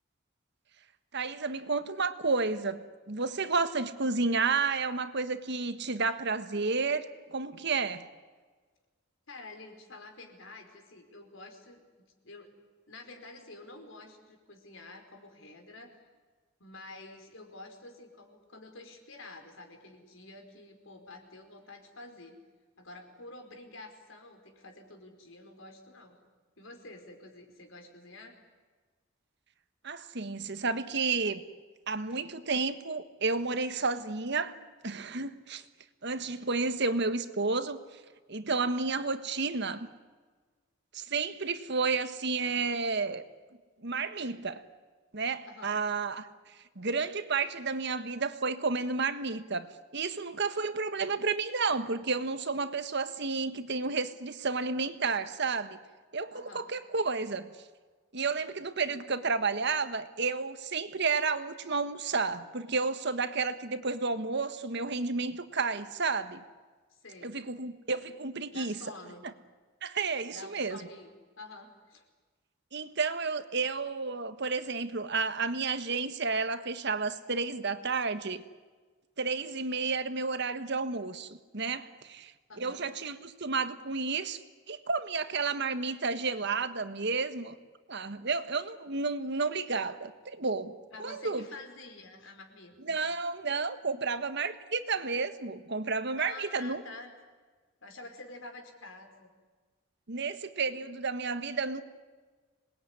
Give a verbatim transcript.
Thaisa, me conta uma coisa. Você gosta de cozinhar? É uma coisa que te dá prazer? Como que é? Cara, Aline, te falar a verdade, assim, eu gosto, de- eu, na verdade, assim, eu não gosto de cozinhar como regra, mas eu gosto, assim, como quando eu tô inspirada, sabe? Aquele dia que, pô, bateu vontade de fazer. Agora, por obrigação, ter que fazer todo dia, eu não gosto, não. E você, você, cozi- você gosta de cozinhar? Assim, você sabe que há muito tempo eu morei sozinha antes de conhecer o meu esposo. Então a minha rotina sempre foi assim, é, marmita, né? Aham. A grande parte da minha vida foi comendo marmita. E isso nunca foi um problema para mim, não, porque eu não sou uma pessoa assim que tenho restrição alimentar, sabe? Eu como Aham. qualquer coisa. E eu lembro que no período que eu trabalhava, eu sempre era a última a almoçar, porque eu sou daquela que depois do almoço, meu rendimento cai, sabe? Eu Sei. fico com, eu fico com Dá preguiça. sono. É isso Dá um mesmo. soninho. Aham. Então, eu, eu, por exemplo, a, a minha agência, ela fechava às três da tarde, três e meia era meu horário de almoço, né? Eu já Aham. tinha acostumado com isso e comia aquela marmita gelada mesmo. Ah, eu, eu não, não, não ligava. É bom. Mas você que Quando fazia a marmita? Não, não, comprava marmita mesmo, comprava marmita. Ah, Num- tá. Eu achava que você levava de casa. Nesse período da minha vida,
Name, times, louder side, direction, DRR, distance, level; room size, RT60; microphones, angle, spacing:
voice 1, 1.1-8.1 29.8-31.4 31.9-34.6 34.8-35.6 36.0-37.8 38.3-39.9 40.9-43.2 43.8-44.6 45.1-46.3 46.7-55.8 56.1-57.5 58.1-66.4 67.2-68.8 69.8-70.9 72.7-78.4 79.2-84.4 84.7-87.5 87.9-91.4 92.8-96.8 100.1-101.8, right 4 dB, 60° right, 10 dB, 1.5 m, -31 dB
voice 2, 9.3-12.5 12.9-16.0 16.6-22.4 22.8-26.2 26.6-28.3 45.4-45.8 56.3-56.7 66.9-67.3 68.5-69.2 70.3-72.1 82.5-82.8 90.9-93.0 96.2-97.1 97.8-99.3, left 2 dB, 70° left, 5 dB, 4.8 m, -48 dB
26.5 x 20.5 x 9.7 m, 1.4 s
head